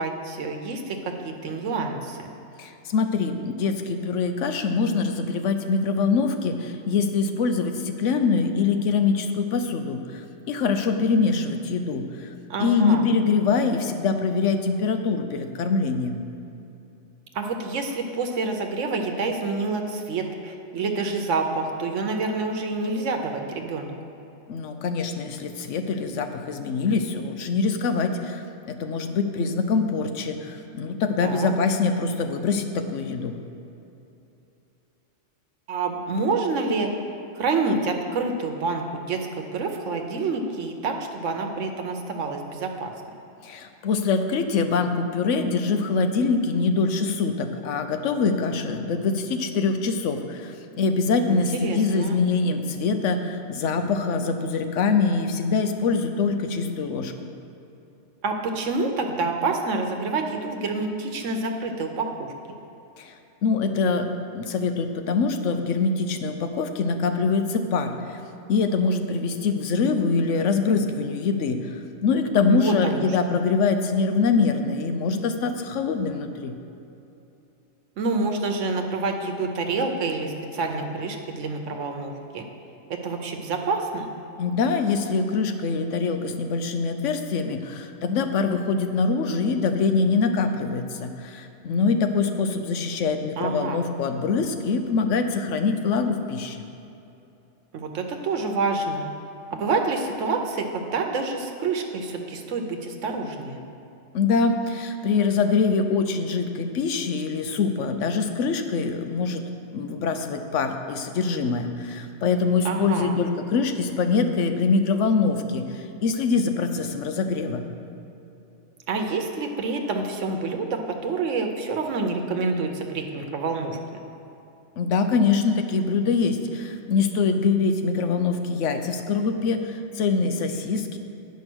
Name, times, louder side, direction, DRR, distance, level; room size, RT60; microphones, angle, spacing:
voice 1, 0.0-2.3 12.5-13.1 17.3-23.9 31.2-31.5 35.7-36.9 37.3-42.9 51.3-52.2 58.2-62.3 72.5-73.1 78.0-82.4 82.9-84.1 93.4-93.8 97.7-99.0 99.5-103.6 112.6-113.2 118.9-123.8, right 3 dB, 85° right, 3 dB, 1.1 m, -27 dB
voice 2, 2.6-10.2 10.5-12.3 12.6-16.2 24.5-33.4 43.4-57.3 63.0-63.1 63.4-64.1 64.3-68.2 68.5-76.5 84.4-96.6 104.1-109.4 109.7-117.7 124.8-131.0, left 4 dB, 80° left, 7 dB, 1.0 m, -24 dB
9.5 x 5.2 x 6.1 m, 2.8 s
omnidirectional pair, 1.2 m